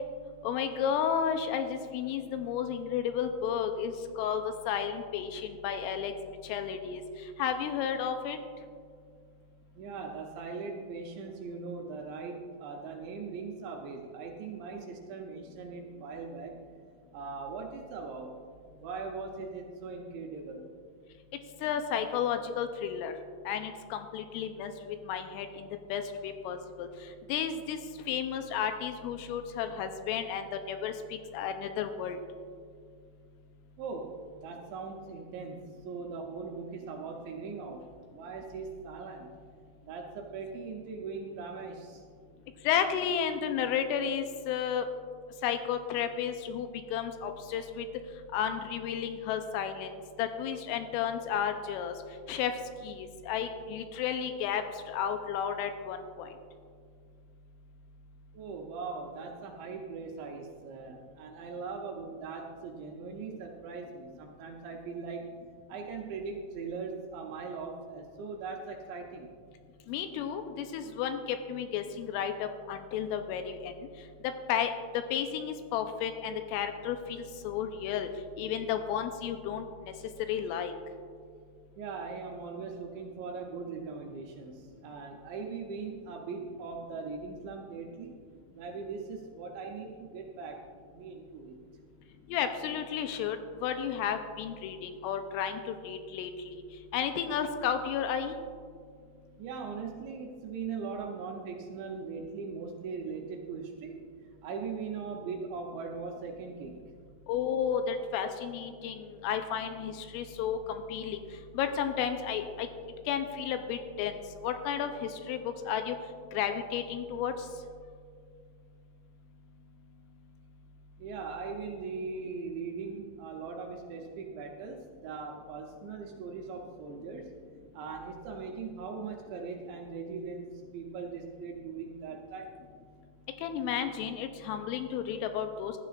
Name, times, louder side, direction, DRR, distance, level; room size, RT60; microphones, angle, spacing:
voice 1, 0.4-7.0 7.4-8.4 21.6-23.1 23.5-26.9 27.3-27.8 28.1-32.2 42.6-44.9 45.4-47.9 48.3-49.9 50.2-51.9 52.3-52.5 52.8-54.6 54.9-56.3 69.9-73.7 74.2-74.7 75.1-78.1 78.4-79.9 80.3-80.7 92.3-96.6 96.9-98.4 107.3-111.2 111.5-112.7 113.1-114.2 114.4-116.0 116.3-117.3 133.4-135.7, left 8 dB, 85° left, 7 dB, 3.2 m, -32 dB
voice 2, 9.8-16.5 17.1-18.4 18.7-20.7 33.8-39.3 39.8-42.0 58.3-65.3 65.7-69.3 81.8-88.1 88.5-90.6 90.9-91.6 99.4-104.0 104.4-106.9 121.0-127.3 127.7-132.5, right 5 dB, 80° right, 1 dB, 2.7 m, -40 dB
18.5 x 12.0 x 2.5 m, 2.1 s
omnidirectional pair, 5.9 m